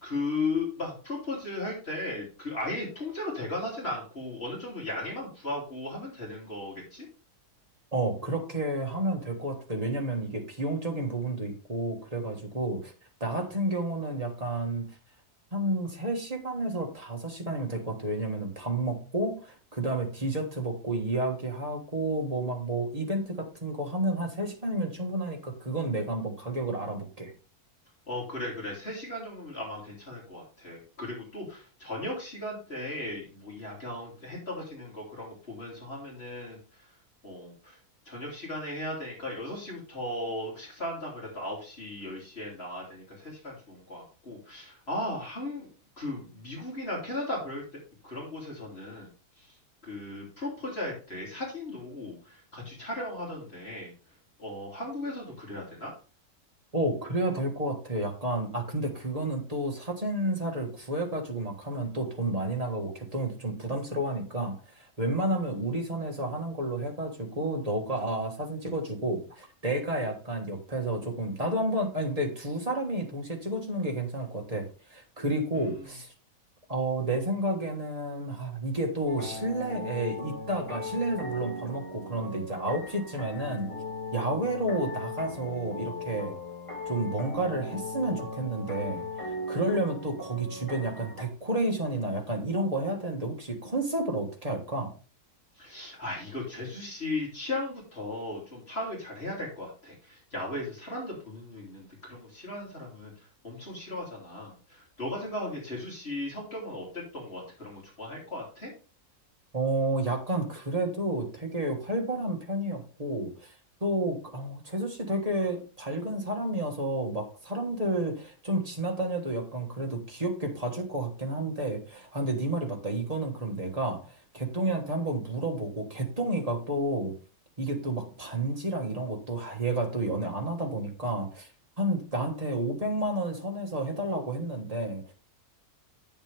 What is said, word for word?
그 막 프로포즈 할 때 그 아예 통째로 대관하진 않고 어느 정도 양해만 구하고 하면 되는 거겠지? 어, 그렇게 하면 될 것 같은데, 왜냐면 이게 비용적인 부분도 있고, 그래가지고, 나 같은 경우는 약간 한 세 시간에서 다섯 시간이면 될 것 같아. 왜냐면은 밥 먹고, 그 다음에 디저트 먹고, 이야기하고, 뭐 막 뭐 이벤트 같은 거 하면 한 세 시간이면 충분하니까, 그건 내가 한번 가격을 알아볼게. 어, 그래, 그래. 세 시간 정도면 아마 괜찮을 것 같아. 그리고 또 저녁 시간대에 뭐 야경 해 떨어지는 거 그런 거 보면서 하면은 어, 저녁 시간에 해야 되니까 여섯 시부터 식사한다 그래도 아홉 시, 열 시에 나와야 되니까 세 시간 좋은 것 같고. 아, 한, 그, 미국이나 캐나다 그럴 때, 그런 곳에서는 그, 프로포즈 할 때 사진도 같이 촬영하던데, 어, 한국에서도 그래야 되나? 어, 그래야 될 것 같아. 약간, 아, 근데 그거는 또 사진사를 구해가지고 막 하면 또 돈 많이 나가고 교통도 좀 부담스러워하니까 웬만하면 우리 선에서 하는 걸로 해가지고 너가 아, 사진 찍어주고 내가 약간 옆에서 조금, 나도 한번, 아니, 근데 두 사람이 동시에 찍어주는 게 괜찮을 것 같아. 그리고 음, 어, 내 생각에는, 아, 이게 또 실내에 있다가, 실내에서 물론 밥 먹고 그런데 이제 아홉 시쯤에는 야외로 나가서 이렇게 좀 뭔가를 했으면 좋겠는데, 그러려면 또 거기 주변 약간 데코레이션이나 약간 이런 거 해야 되는데, 혹시 컨셉을 어떻게 할까? 아, 이거 죄수 씨 취향부터 좀 파악을 잘 해야 될 것 같아. 야외에서 사람들 보는 눈도 있는데 그런 거 싫어하는 사람은 엄청 싫어하잖아. 너가 생각하기에 재수 씨 성격은 어땠던 것 같아? 그런 거 좋아할 것 같아? 어, 약간 그래도 되게 활발한 편이었고, 또, 어, 재수 씨 되게 밝은 사람이어서 막 사람들 좀 지나다녀도 약간 그래도 귀엽게 봐줄 것 같긴 한데, 아, 근데 네 말이 맞다. 이거는 그럼 내가 개똥이한테 한번 물어보고, 개똥이가 또, 이게 또 막 반지랑 이런 것도, 아, 얘가 또 연애 안 하다 보니까, 한 나한테 오백만 원 선에서 해달라고 했는데,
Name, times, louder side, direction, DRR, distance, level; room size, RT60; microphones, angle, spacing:
voice 1, 0.0-7.1 28.1-36.6 37.2-37.8 38.1-45.7 46.0-49.1 49.4-49.5 49.8-53.9 54.4-55.9 75.5-75.8 95.6-103.1 103.4-108.7, left 2 dB, 40° left, -3 dB, 3.4 m, -36 dB
voice 2, 7.9-12.9 13.2-14.9 15.5-27.3 56.7-76.1 76.7-83.7 84.1-86.3 86.9-89.0 89.5-94.9 109.5-113.5 113.8-127.1 127.6-131.5 131.8-135.1, right 1 dB, 25° right, 1 dB, 1.6 m, -31 dB
sound 1, 79.1-91.2, left 2 dB, 20° left, 2.1 m, -38 dB
9.4 x 6.9 x 3.4 m, 0.36 s
omnidirectional pair, 1.6 m